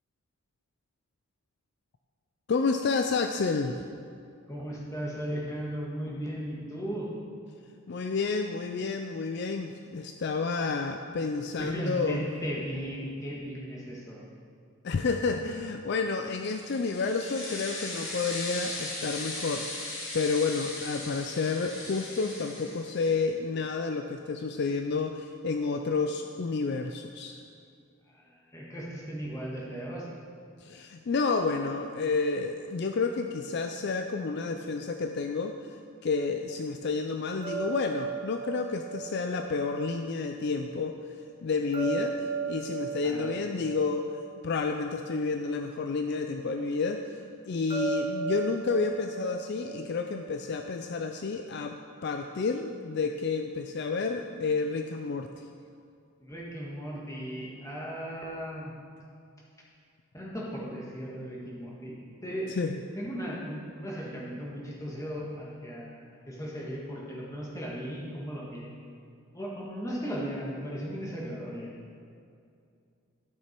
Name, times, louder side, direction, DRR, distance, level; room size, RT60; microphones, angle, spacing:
voice 1, 2.5-3.8 7.9-12.2 14.8-19.8 20.1-27.4 30.6-41.0 41.4-51.8 52.0-55.5 62.6-62.8, left 4 dB, 50° left, 5 dB, 0.4 m, -30 dB
voice 2, 4.5-7.1 11.5-14.2 28.1-30.1 43.0-43.3 56.2-58.7 60.1-62.6 62.9-66.0 66.3-68.7 69.3-71.7, equal, 15° left, -4 dB, 1.7 m, -36 dB
sound 1, 16.2-23.2, left 2 dB, 65° left, 2.3 m, -38 dB
sound 2, 37.4-40.5 41.7-45.2 47.7-50.8, right 5 dB, 25° right, 0.8 m, -36 dB
12.0 x 6.9 x 4.5 m, 2.4 s
head